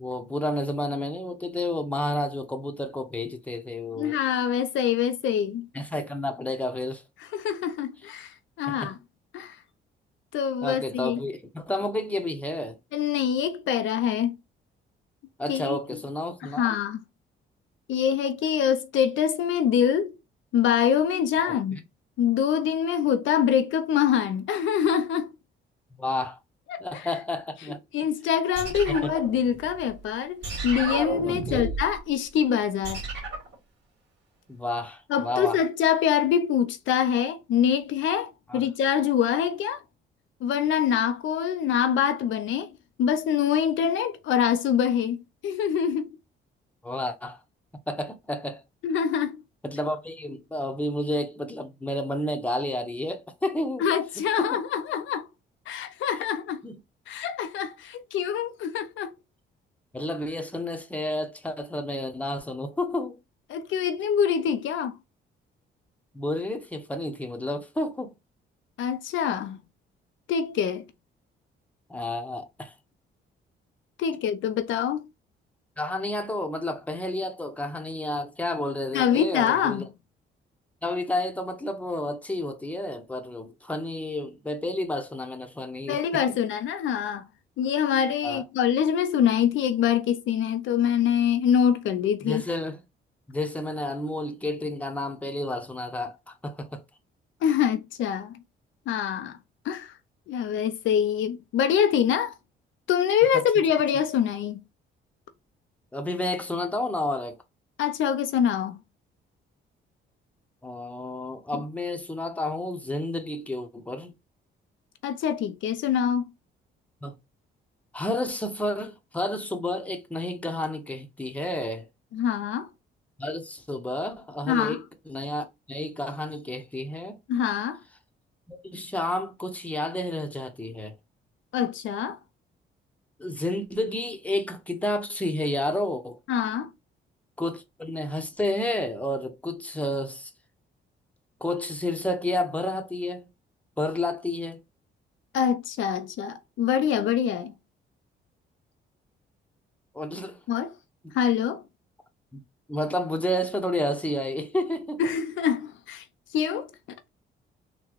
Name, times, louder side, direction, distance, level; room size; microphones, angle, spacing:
voice 1, 0.0-4.2 5.7-7.0 8.7-8.9 10.6-12.8 15.4-16.8 21.7-21.8 25.9-26.4 26.8-27.8 28.9-29.1 31.3-31.7 34.5-35.6 38.5-38.6 46.8-47.4 47.9-48.6 49.6-53.9 54.2-54.6 56.6-56.8 59.9-63.2 66.1-68.1 71.9-72.7 75.8-79.9 80.8-86.2 88.2-88.4 92.2-92.8 93.3-96.8 103.3-103.4 105.9-107.4 110.6-114.1 117.0-117.2 117.9-121.8 123.2-124.8 125.1-127.2 128.5-130.9 133.2-136.2 137.4-140.3 141.4-143.3 143.8-144.6 149.9-150.4 151.0-151.1 152.3-152.4 152.7-155.0, left 1 dB, 5° left, 0.8 m, -30 dB
voice 2, 4.0-5.7 7.3-9.0 9.3-9.6 10.3-11.2 12.9-14.4 15.5-16.0 16.4-17.0 17.9-20.2 20.5-21.8 22.2-25.3 26.7-27.1 27.9-33.0 35.1-39.8 40.4-42.7 43.0-45.2 45.4-46.2 48.8-49.4 53.8-55.3 55.7-56.6 57.1-59.1 63.5-65.0 68.8-69.6 70.3-70.8 74.0-75.1 78.9-79.9 85.9-87.3 87.6-92.4 97.4-98.4 98.9-99.4 99.6-99.9 100.3-102.3 102.9-104.6 107.8-108.8 111.5-111.6 115.0-116.3 122.1-122.7 124.5-124.8 127.3-127.8 131.5-132.2 136.3-136.7 145.3-147.5 150.5-150.7 151.1-151.6 155.0-156.0 156.3-156.7, left 8 dB, 75° left, 0.5 m, -25 dB
sound 1, 28.6-29.9 30.4-32.0 32.8-33.6, right 3 dB, 60° right, 2.0 m, -33 dB
3.9 x 2.2 x 3.0 m
cardioid pair, 90°, 20 cm